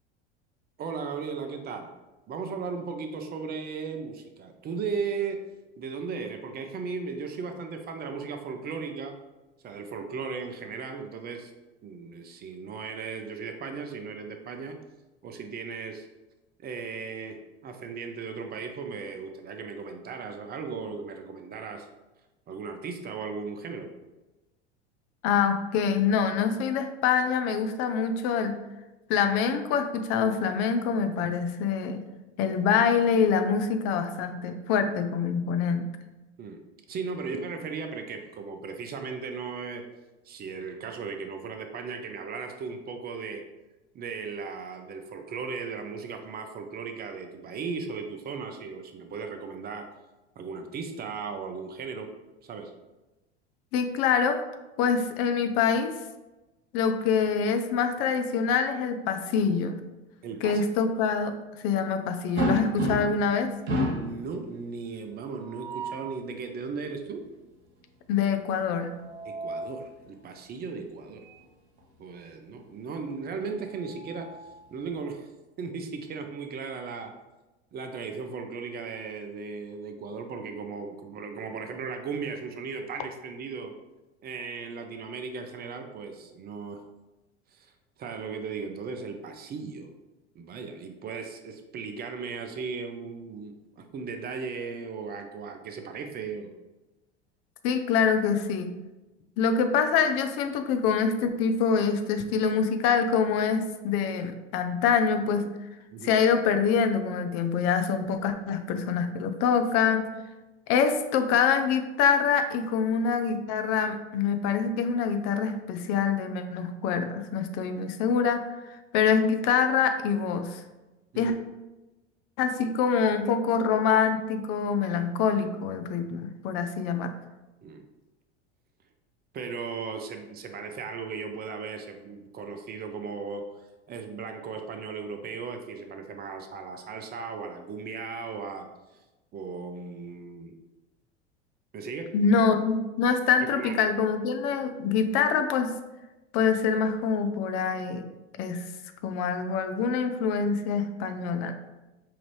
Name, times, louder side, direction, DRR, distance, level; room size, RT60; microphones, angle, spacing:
voice 1, 0.8-1.9 2.3-5.4 5.8-9.2 9.6-11.5 11.8-14.8 15.2-16.1 16.6-21.9 22.5-23.9 36.4-39.9 40.2-43.4 43.9-49.9 50.4-52.1 52.4-52.7 60.2-60.6 63.8-67.2 69.3-71.2 72.0-74.4 74.7-75.3 75.6-77.1 77.7-83.7 84.2-86.8 87.5-87.7 88.0-89.9 90.3-96.5 105.9-106.2 121.1-121.3 127.6-127.8 129.3-133.5 133.9-138.7 139.3-140.5 141.7-142.1 143.6-143.8, right 5 dB, 30° right, 5 dB, 0.5 m, -36 dB
voice 2, 25.2-28.6 29.1-32.0 32.4-35.9 53.7-54.4 54.8-55.9 56.7-59.8 60.4-63.5 68.1-68.9 97.6-98.7 99.4-105.5 106.0-110.1 110.7-120.6 121.2-121.3 122.4-127.1 142.1-145.7 146.3-148.1 148.4-148.7 149.0-151.5, left 6 dB, 50° left, 8 dB, 0.5 m, -25 dB
sound 1, 62.4-63.3 63.7-64.2 65.4-66.1 68.8-69.8 71.2-71.4 71.8-71.9 73.4-74.7, right 1 dB, 90° right, 0.7 m, -31 dB
4.7 x 2.6 x 3.1 m, 1.1 s
hypercardioid pair, 80°, 33 cm